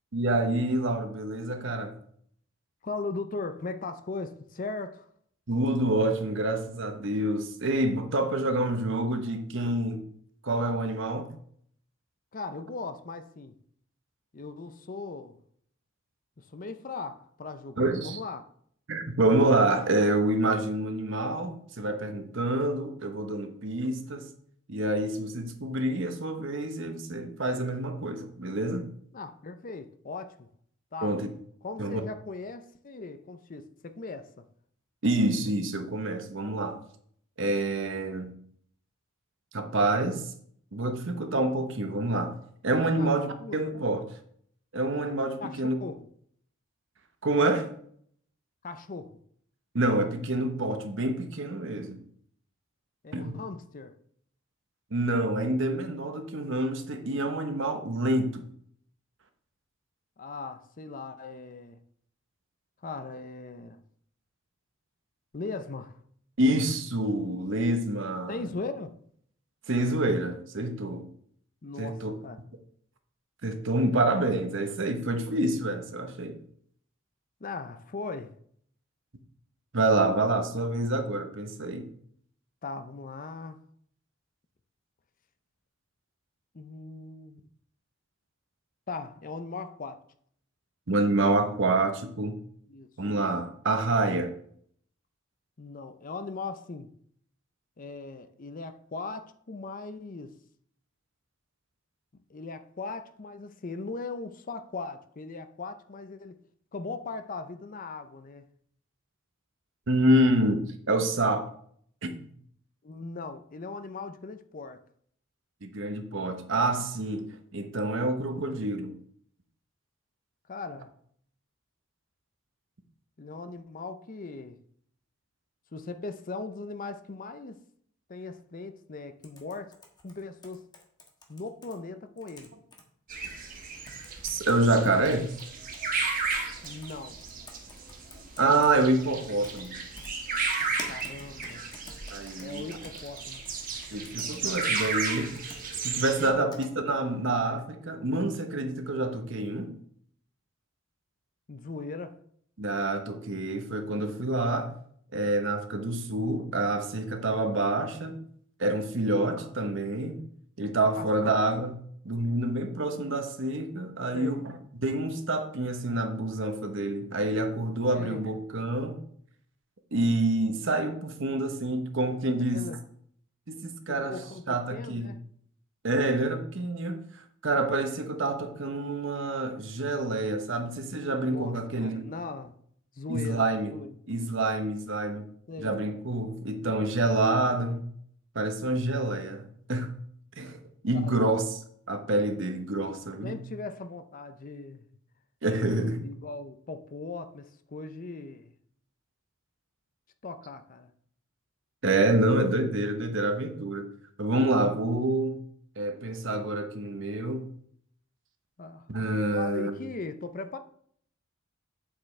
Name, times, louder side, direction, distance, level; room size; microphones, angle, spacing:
voice 1, 0.1-1.9 5.5-10.0 10.4-11.3 17.8-18.2 18.9-24.3 24.7-28.9 31.0-31.3 31.8-32.0 35.0-36.8 37.4-38.3 39.5-40.2 40.7-42.3 42.6-44.1 44.7-45.8 47.2-47.7 49.7-52.0 53.1-53.4 54.9-58.5 66.4-68.4 69.7-71.1 71.8-72.1 73.4-76.4 79.7-81.9 90.9-92.4 93.0-94.3 109.9-111.5 112.0-112.3 115.6-117.2 117.5-118.9 134.2-135.3 138.4-139.8 142.1-142.8 143.9-145.3 145.8-149.7 152.6-154.7 155.1-158.2 158.6-160.2 160.6-161.8 162.0-164.5 164.8-169.0 169.9-172.7 173.5-174.2 174.5-175.1 175.8-177.0 177.4-182.1 183.1-183.7 184.1-185.3 185.6-187.8 188.3-189.9 190.4-190.6 190.8-191.6 191.9-193.4 195.4-196.0 201.8-203.9 204.2-205.4 205.8-207.5 208.9-209.8, right 2 dB, 65° right, 1.0 m, -27 dB
voice 2, 2.8-5.1 12.3-13.5 14.3-15.4 16.4-17.8 18.0-18.4 29.1-30.5 30.9-31.2 31.6-34.4 43.0-43.1 43.4-43.8 45.4-46.1 48.6-49.2 53.0-53.9 60.2-61.8 62.8-63.8 65.3-66.0 68.3-69.0 71.6-72.4 77.4-78.3 82.6-83.6 86.5-87.5 88.9-90.0 92.7-92.9 95.6-96.9 97.8-100.4 102.3-106.4 106.7-108.4 112.8-114.8 120.5-120.9 123.2-124.6 125.7-127.6 128.1-129.7 130.0-130.6 131.3-132.5 136.6-137.2 140.9-141.6 142.4-143.4 146.2-146.5 151.5-152.2 159.1-159.3 160.9-161.1 164.1-164.4 167.9-168.2 172.5-172.8 173.9-174.4 174.7-175.2 181.2-181.5 181.8-182.5 183.0-184.0 185.5-185.8 190.9-191.3 193.2-194.8 196.0-198.5 200.2-200.9 208.6-208.9 209.3-210.6, left 3 dB, 40° left, 0.6 m, -39 dB
sound 1, 129.2-131.7 132.2-132.8 133.2-133.3 133.9-134.6 134.9-135.9 136.6-136.9 137.2-138.7 139.4-139.7 140.0-146.7, left 2 dB, 20° left, 1.3 m, -49 dB
sound 2, 133.1-146.3, right 4 dB, 45° right, 1.3 m, -34 dB
8.7 x 7.5 x 3.3 m
head